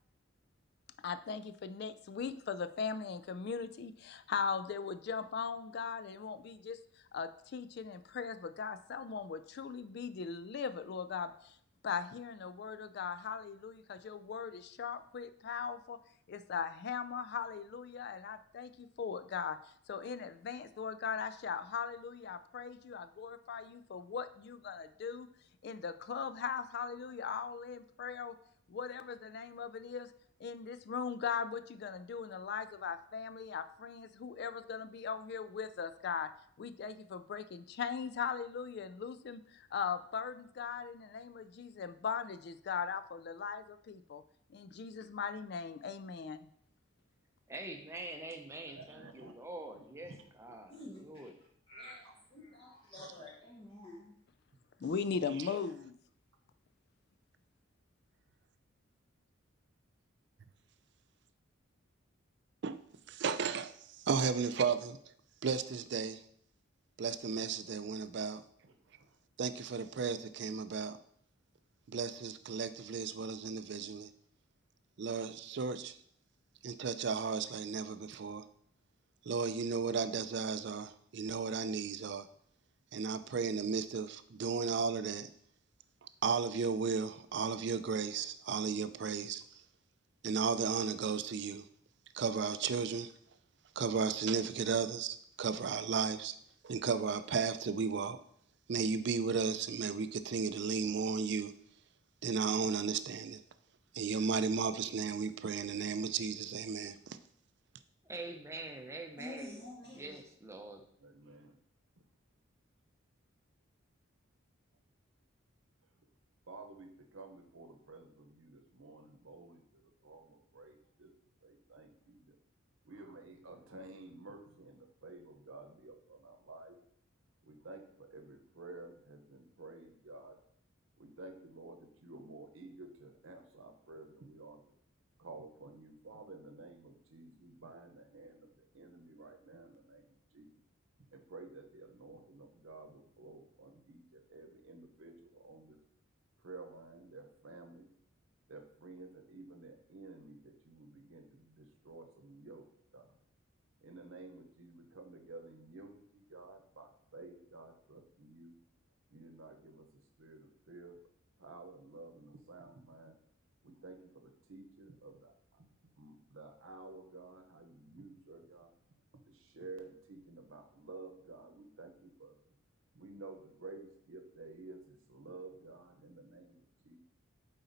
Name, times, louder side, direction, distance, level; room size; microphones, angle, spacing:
voice 1, 1.0-6.8 7.1-11.6 11.8-16.0 16.3-19.6 19.9-25.3 25.6-28.3 28.7-30.1 30.4-36.3 36.6-44.2 44.5-46.5 54.8-55.9, left 6 dB, 50° left, 0.3 m, -39 dB
voice 2, 47.5-50.1 50.4-50.7 51.0-51.3 108.0-109.6 109.9-110.8, right 2 dB, 15° right, 0.6 m, -45 dB
voice 3, 48.8-49.3 49.8-50.2 68.6-69.1 111.0-111.6 116.5-121.1 121.4-122.4 122.8-126.8 127.4-130.4 131.0-134.6 135.2-140.5 141.1-145.8 146.4-147.9 148.5-152.6 152.9-153.1 153.8-158.5 159.1-161.0 161.4-163.1 163.6-165.7 166.0-168.7 169.1-172.4 172.9-177.0, right 3 dB, 75° right, 0.9 m, -52 dB
voice 4, 50.7-51.0 51.7-52.0 52.3-54.1 109.2-110.2, left 1 dB, 25° left, 1.0 m, -48 dB
voice 5, 63.1-63.6 64.1-65.0 65.4-66.2 67.0-68.4 69.4-71.0 71.9-74.1 75.0-76.0 76.6-78.5 79.3-82.3 82.9-85.3 86.0-89.4 90.2-91.7 92.1-93.1 93.8-96.3 96.6-98.2 98.7-101.5 102.2-103.4 103.9-107.2, right 5 dB, 55° right, 0.4 m, -34 dB
8.1 x 4.1 x 4.0 m
head